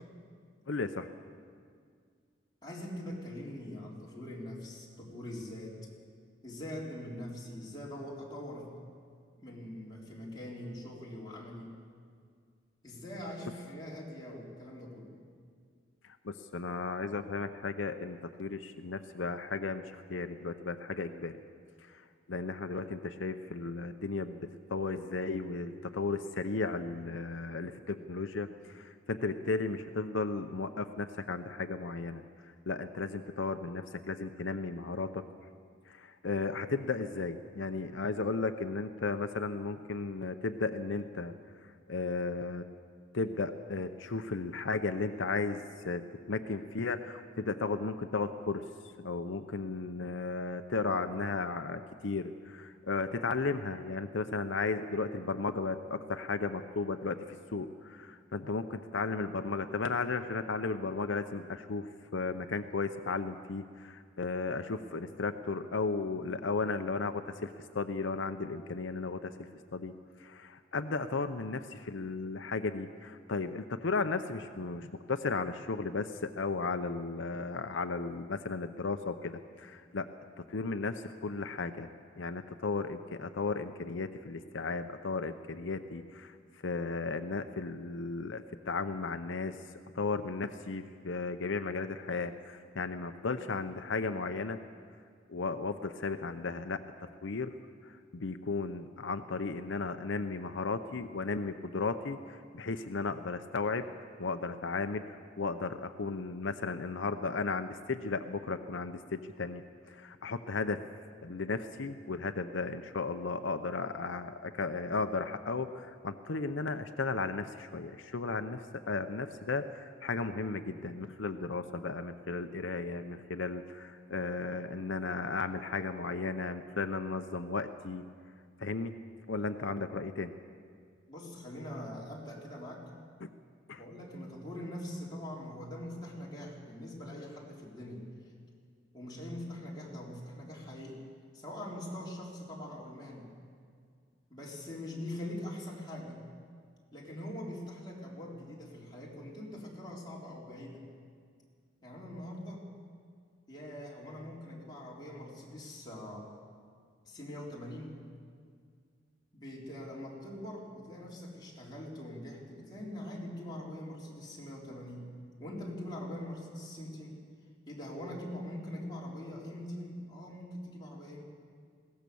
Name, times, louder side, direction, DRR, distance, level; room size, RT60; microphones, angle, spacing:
voice 1, 0.7-1.1 16.0-21.3 21.8-24.4 24.7-32.2 32.7-35.2 35.9-41.3 41.9-42.6 43.1-46.0 46.3-48.6 49.0-69.9 70.2-80.1 80.5-81.9 82.2-86.4 86.6-89.6 89.9-94.6 95.3-97.5 97.8-103.9 104.2-110.8 111.2-128.0 128.6-128.9 129.3-130.3 133.2-133.3 133.7-133.8, left 4 dB, 85° left, 9 dB, 0.7 m, -35 dB
voice 2, 2.6-5.8 6.4-8.7 9.4-11.7 12.8-15.2 131.1-132.9 133.8-138.0 138.9-141.0 141.3-143.3 144.3-146.2 146.9-150.8 151.8-152.7 153.5-156.3 157.0-158.0 159.3-165.1 165.4-167.2 167.7-171.3, left 1 dB, 20° left, -4 dB, 4.0 m, -43 dB
21.0 x 17.5 x 7.0 m, 2.1 s
head